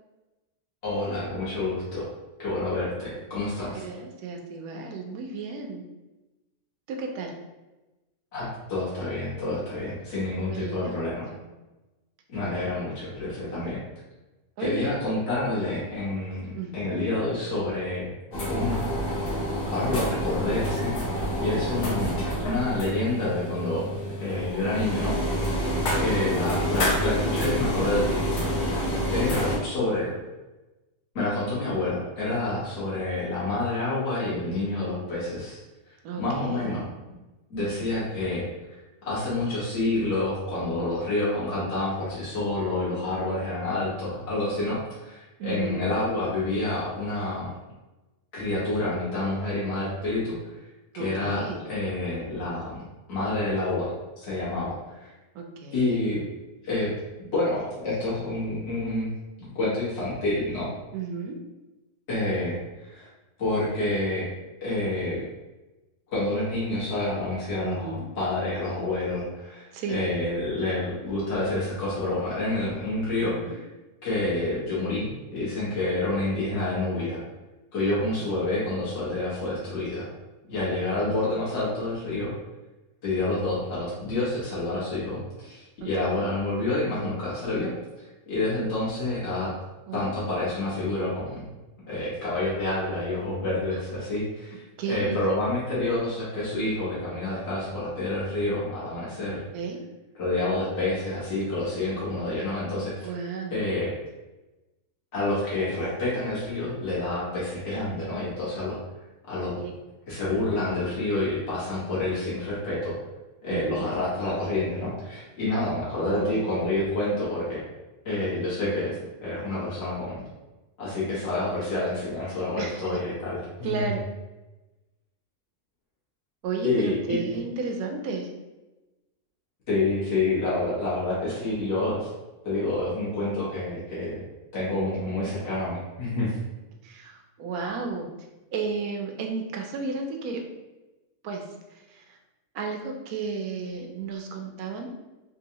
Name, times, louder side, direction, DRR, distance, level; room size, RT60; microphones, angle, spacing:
voice 1, 0.8-2.1 2.4-3.8 8.3-11.3 12.3-13.8 14.6-18.1 18.5-18.8 19.6-25.6 26.0-28.2 29.1-30.1 31.1-35.6 35.9-36.8 37.5-38.4 39.1-47.5 48.3-50.5 50.9-52.8 53.1-55.1 55.7-56.2 56.6-56.9 57.3-59.1 59.4-60.7 62.1-63.1 63.4-64.3 64.6-65.2 66.1-73.7 74.0-77.2 77.7-80.1 80.5-82.3 83.0-89.5 89.9-91.5 91.9-99.4 100.2-103.1 103.5-103.9 105.1-108.8 109.3-109.6 110.1-112.9 113.4-117.6 118.0-120.2 120.8-124.0 126.6-127.2 129.7-132.1 132.4-134.2 134.5-136.4, left 2 dB, 45° left, -9 dB, 1.4 m, -28 dB
voice 2, 3.7-5.8 6.9-7.3 10.5-11.5 14.6-15.0 16.5-17.1 21.5-21.9 25.7-26.2 29.3-29.6 36.0-36.8 45.4-45.8 51.0-51.6 55.3-56.0 60.9-61.3 67.6-68.1 69.7-70.0 73.2-73.6 78.1-78.4 81.0-81.2 85.8-86.3 89.9-90.4 93.7-93.8 94.8-95.3 99.5-99.8 103.0-103.6 109.6-109.7 113.5-113.9 116.1-116.5 122.6-123.0 123.6-124.0 126.4-128.3 136.8-138.1 138.5-140.4 141.2-141.5 141.7-142.2 142.5-144.9, right 4 dB, 80° right, 3 dB, 1.1 m, -33 dB
condenser clothes dryer, 18.3-29.6, equal, 70° left, 1.3 m, -28 dB
3.7 x 2.4 x 2.8 m, 1.1 s
omnidirectional pair, 1.6 m